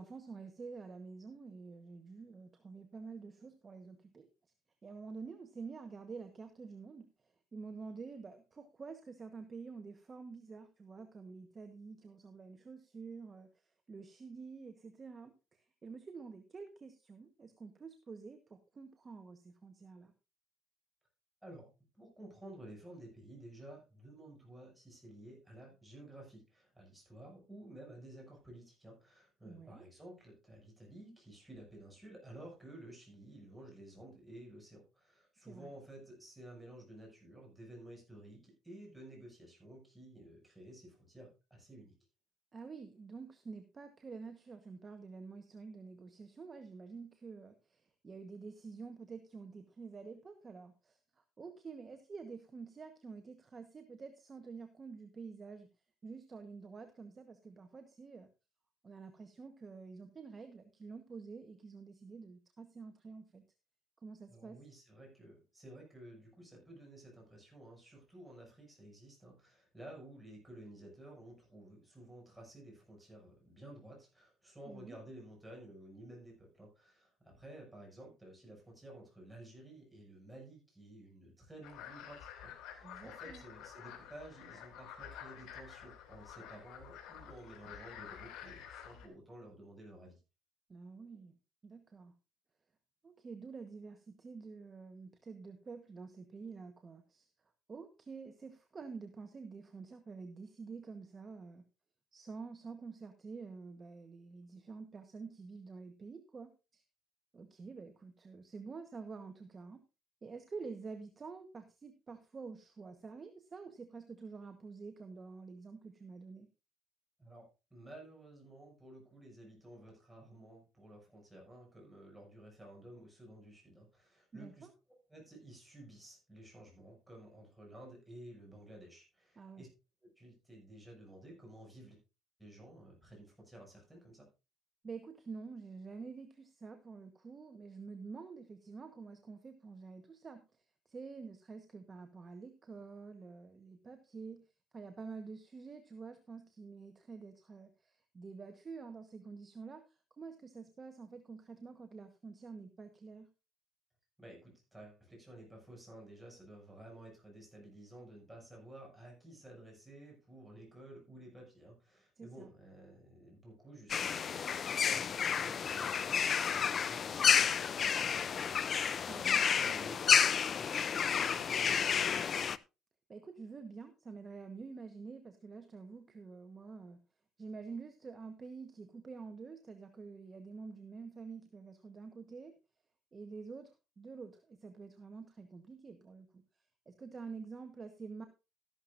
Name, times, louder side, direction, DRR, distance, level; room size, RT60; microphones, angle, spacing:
voice 1, 0.0-4.3 4.8-20.1 29.4-29.8 35.4-35.7 42.5-51.0 51.4-55.7 56.0-58.3 58.8-63.4 64.0-64.6 74.6-75.0 82.8-83.4 90.7-91.3 91.6-92.1 93.0-97.3 97.7-101.6 102.1-106.8 107.3-109.8 110.2-116.5 124.3-124.7 129.4-129.6 134.8-144.4 144.7-153.3 162.2-162.5 169.1-169.4 173.1-177.0 177.4-182.5 183.1-188.3, right 4 dB, 25° right, 7 dB, 1.2 m, -48 dB
voice 2, 22.0-41.9 64.3-90.2 117.2-124.7 125.1-129.7 130.0-132.0 132.4-134.3 154.2-172.5, right 1 dB, 5° right, -1 dB, 6.4 m, -53 dB
sound 1, 81.6-89.1, left 9 dB, 85° left, 3.0 m, -50 dB
sound 2, 163.9-172.6, left 7 dB, 35° left, 0.5 m, -30 dB
13.5 x 12.0 x 2.5 m, 0.29 s
cardioid pair, 140°, 0 cm